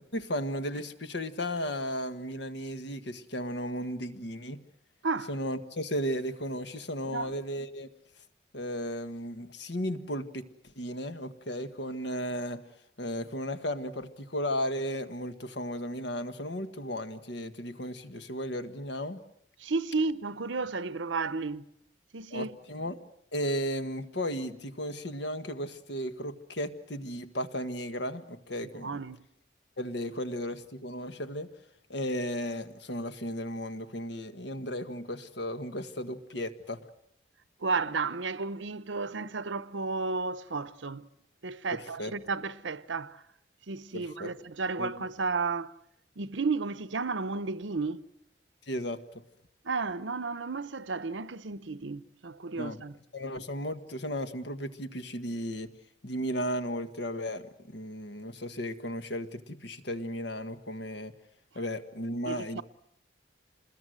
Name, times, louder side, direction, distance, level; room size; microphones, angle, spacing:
voice 1, 0.0-4.7 5.3-7.9 8.5-10.5 10.7-12.7 13.0-19.2 22.3-23.0 23.3-29.0 29.8-31.5 31.9-36.9 42.0-42.1 43.9-44.3 44.8-44.9 48.7-49.0 52.6-52.8 53.1-55.7 56.0-61.1 61.5-62.6, equal, 70° left, 1.6 m, -35 dB
voice 2, 19.6-21.7 22.1-22.6 28.8-29.2 37.6-41.1 41.4-43.2 43.7-45.8 46.2-48.0 49.6-53.0 62.3-62.6, right 4 dB, 85° right, 0.9 m, -33 dB
27.0 x 21.0 x 7.8 m
head